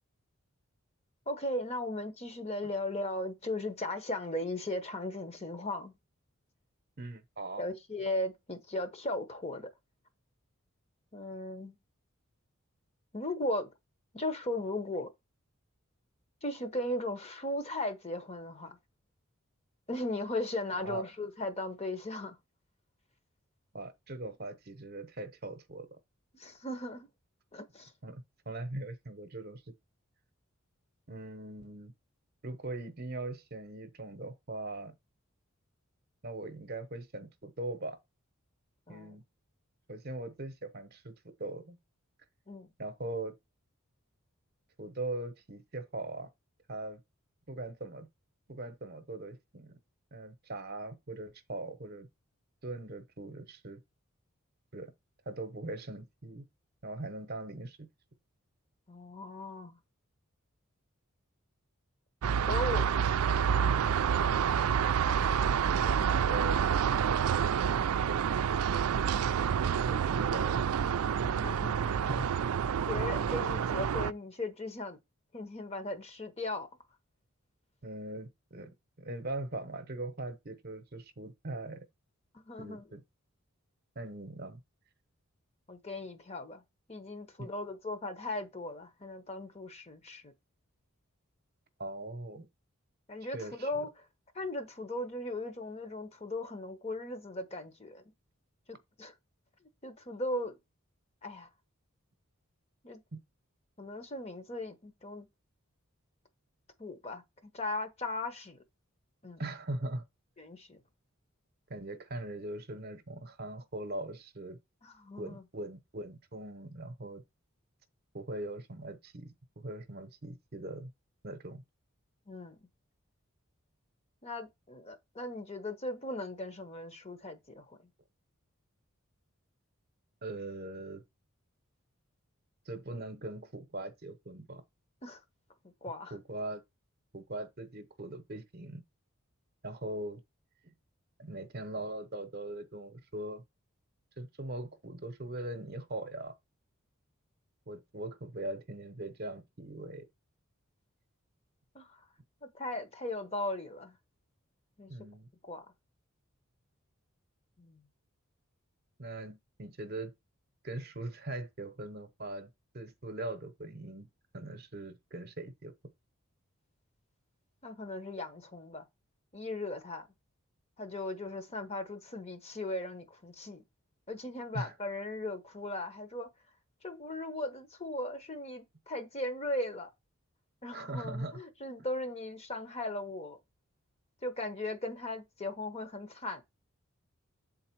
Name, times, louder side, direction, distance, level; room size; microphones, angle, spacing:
voice 1, 1.3-5.9 7.6-9.7 11.1-11.8 13.1-13.7 14.1-15.1 16.4-18.8 19.9-22.4 26.3-27.1 27.5-27.9 38.9-39.2 42.5-42.7 58.9-59.8 62.4-63.0 63.6-64.0 71.2-72.1 72.9-75.0 75.3-76.7 82.3-82.9 85.7-86.6 86.9-90.3 93.1-93.9 94.3-98.0 98.7-99.1 99.6-100.5 101.2-101.5 102.8-103.0 103.8-105.3 106.8-108.6 109.2-109.4 110.4-110.8 114.8-115.4 122.3-122.6 124.2-127.9 135.0-135.2 135.8-136.2 151.7-152.1 152.4-154.0 154.8-154.9 155.4-155.7 157.6-157.8 167.6-168.8 169.3-170.1 170.8-173.6 174.1-176.3 176.8-179.9 180.6-183.4 184.2-186.4, left 1 dB, 30° left, 1.0 m, -37 dB
voice 2, 7.0-7.6 20.7-21.0 23.7-26.0 28.0-29.6 31.1-31.9 32.4-34.9 36.2-38.0 38.9-39.2 39.9-41.1 41.4-41.8 42.8-43.3 44.8-46.3 46.7-47.0 47.5-48.1 48.5-49.8 50.1-52.1 52.6-53.8 54.7-54.9 55.3-56.5 56.8-57.9 65.8-66.6 69.9-70.6 72.0-72.3 77.8-78.7 79.0-81.8 82.6-83.0 83.9-84.6 87.4-87.5 91.8-92.5 93.3-93.7 103.1-103.2 109.4-110.0 111.7-114.6 115.2-117.2 118.1-120.9 121.2-121.6 130.2-131.0 132.7-134.6 136.1-136.6 137.1-138.8 139.6-140.2 141.2-143.4 144.2-146.3 147.7-150.1 154.9-155.3 159.0-160.1 160.6-162.5 162.7-164.1 164.3-165.7 174.5-174.7 180.7-181.4, right 2 dB, 45° right, 0.9 m, -40 dB
sound 1, 62.2-74.1, right 7 dB, 90° right, 0.4 m, -28 dB
7.7 x 4.0 x 4.5 m
head